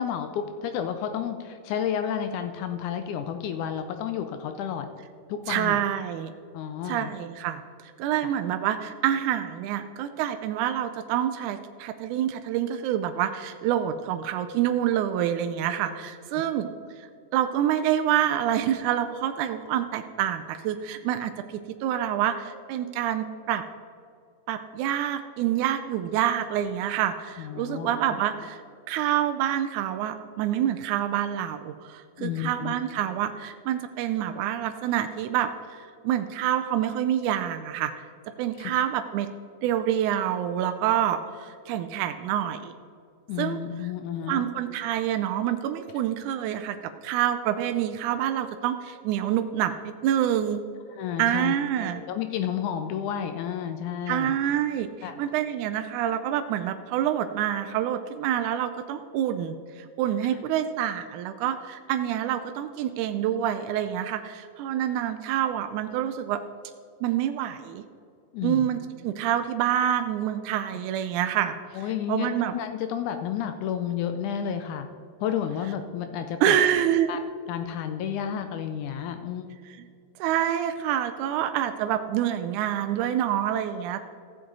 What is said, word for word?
ถ้าเหมาปุ๊บ ถ้าเกิดว่าเขาต้องใช้ระยะเวลาในการทำภารกิจของเขากี่วัน เราก็ต้องอยู่กับเขาตลอดทุกใวชัน ่ อ๋อ ใช่ค่ะ ก็เลยค่เหะ มือนแบบว่า อาหารเนี่ยก็กลายเป็นว่า เราจะต้องใช้ Catering Catering ก็คือแบบว่าโหลดของเขาที่นู่นเลย อะไรอย่างเงี้ยค่ะ ซึ่งเราก็ไม่ได้ว่าอะไร นะคะ เราเข้าใจว่าความแตกต่าง แต่คือมันอาจจะผิดที่ตัวเราว่า เป็นการปรับ ปรับยาก กินยาก อยู่ยาก อะไรอย่างเงี้ยค่ะ อ๋รู้สึกว่าแบบอ ว่า ข้าวบ้านเขาอะมันไม่เหมือนข้าวบ้านเรา คอืือข้าวบ้าม นเขาอะมันจะเป็นแบบว่าลักษณะที่แบบเหมือนข้าวเขาไม่ค่อยมียางอะค่ะ จะเป็นขอือ ้าวแบบเม็ดเรียว ๆ แล้วก็แข็ง ๆ หน่อย อืซึ่งม อะฮความะ คนไทยอะเนาะ มันก็ไม่คุ้นเคยอะค่ะกับข้าวประเภทนี้ ข้าวบ้านเราจะต้องเหนียวหนุบหนับนิดหนึ่ง อา อา ใช่ ๆ แล้วมีกลิ่นหอม ๆ ด้วย อา ใช่ ใช่ ค่มัะ นเป็นอย่างงั้นน่ะค่ะ แล้วก็แบบเหมือนแบบเขาโหลดมา เขาโหลดขึ้นมา แล้วเราก็ต้องอุ่น อุ่นให้ผู้โดยสาร แล้วก็อันเนี้ยเราก็ต้องกินเองด้วย อะไรอย่างเงี้ยค่ะ พอนาน ๆ เข้าอะมันก็รู้สึกว่า มันไม่ไหว อืม มันคิดถึงข้าวที่บ้านเมืองไทย อะไรอย่างเงี้ยค่ะ โอ๊ย เพราะงัม้ันแบบ นั้นจะต้องแบบน้ำหนักลงเยอะแน่เลยค่ะ เพราะดูเหมือนว่าแบบมันอาจจะปรับการ การทานได้ยาก อะไรอย่างเงี้ย อืม ใช่ค่ะ ก็อาจจะแบบเหนื่อยงานด้วยเนาะ อะไรอย่างเงี้ย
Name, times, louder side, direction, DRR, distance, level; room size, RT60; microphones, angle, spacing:
voice 1, 0.0-4.9 5.3-5.8 6.5-7.1 8.2-8.3 27.4-28.2 32.2-32.8 38.6-38.8 43.3-44.5 50.9-54.4 55.0-55.3 68.3-68.7 71.7-74.9 75.2-76.6 77.1-77.2 77.5-79.5, left 9 dB, 80° left, 8 dB, 2.0 m, -31 dB
voice 2, 5.5-6.3 6.9-7.6 8.0-16.7 17.0-23.6 24.5-28.6 28.9-37.9 38.4-39.3 39.6-42.7 43.4-43.6 44.3-46.8 47.0-49.7 50.0-50.6 51.2-52.0 54.1-66.4 67.0-67.9 68.4-71.5 72.1-72.5 76.4-77.2 80.2-84.1, right 11 dB, 80° right, 8 dB, 1.9 m, -27 dB
15.0 x 7.8 x 3.9 m, 2.4 s
omnidirectional pair, 3.6 m